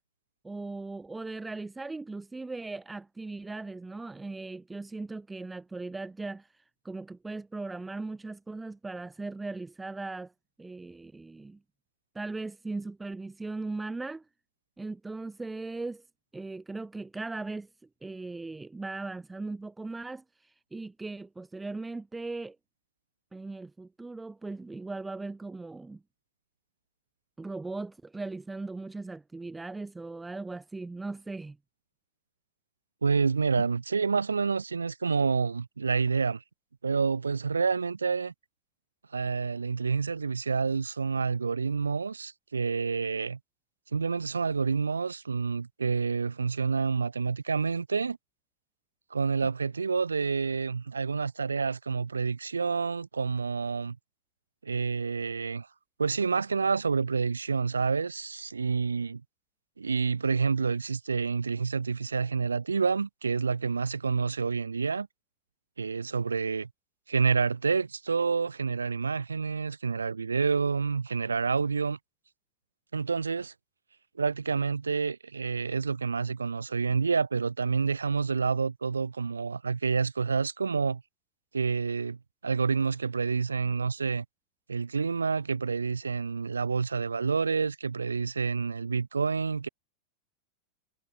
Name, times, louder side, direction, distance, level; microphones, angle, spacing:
voice 1, 0.4-10.3 10.6-11.6 12.2-14.3 14.8-16.0 16.3-17.7 18.0-22.6 23.3-26.0 27.4-31.6, right 3 dB, 10° right, 3.6 m, -38 dB
voice 2, 33.0-36.4 36.8-38.3 39.1-43.4 43.9-48.2 49.1-54.0 54.6-55.7 56.0-59.2 59.8-65.1 65.8-66.7 67.1-72.0 72.9-73.5 74.2-81.0 81.5-82.2 82.4-84.2 84.7-89.7, right 5 dB, 75° right, 2.6 m, -28 dB
figure-of-eight pair, 90°, 0 cm